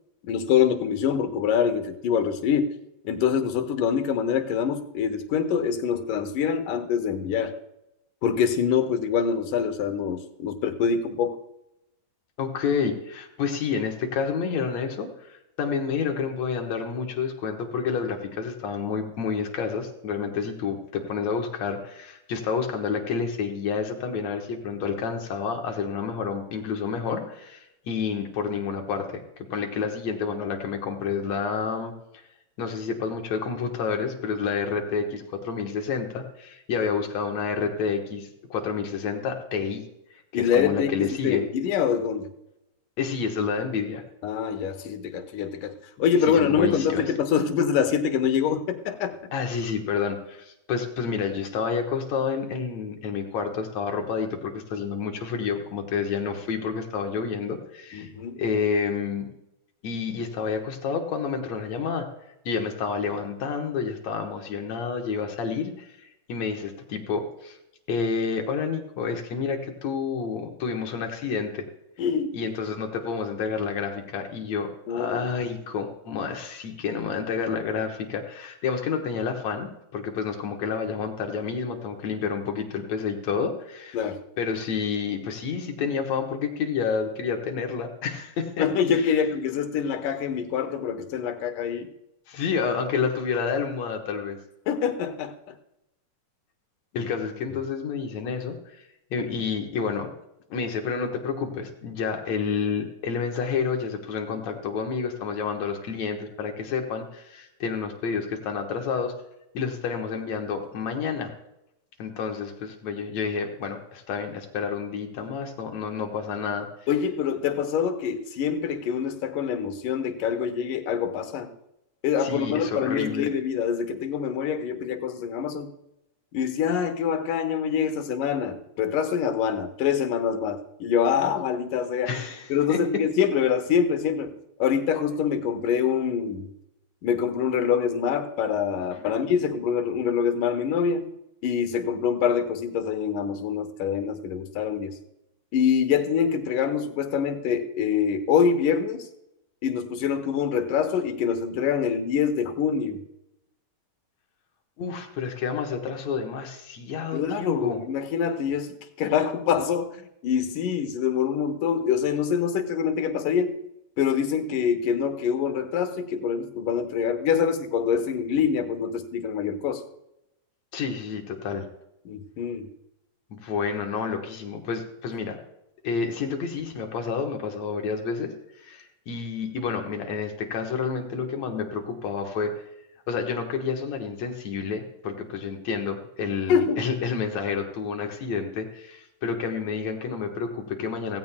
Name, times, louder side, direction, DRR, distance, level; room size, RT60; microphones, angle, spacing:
voice 1, 0.2-2.7 3.0-7.5 8.2-11.4 40.3-42.3 44.2-49.3 57.9-58.4 72.0-72.4 74.9-75.3 83.9-84.2 88.6-91.9 94.7-95.6 96.9-97.1 116.9-121.5 122.0-125.7 126.3-132.2 132.5-134.3 134.6-136.5 137.0-141.2 141.4-145.0 145.5-149.1 149.6-153.0 157.1-163.6 164.0-169.8 172.1-172.7 186.5-186.8, left 7 dB, 90° left, 8 dB, 2.6 m, -25 dB
voice 2, 12.4-31.9 32.6-39.8 40.3-41.4 43.0-44.0 46.3-47.1 49.3-58.1 58.4-59.3 59.8-62.1 62.5-65.9 66.3-67.6 67.9-71.7 72.3-84.0 84.4-88.7 92.3-94.4 97.0-98.8 99.1-100.1 100.5-109.1 109.5-111.3 112.0-116.7 122.2-123.3 132.1-132.8 138.9-139.2 154.8-157.8 170.7-171.6 173.3-175.4 175.8-182.5 183.1-191.2, left 6 dB, 65° left, 3 dB, 2.4 m, -29 dB
16.5 x 15.5 x 2.2 m, 0.87 s
omnidirectional pair, 3.6 m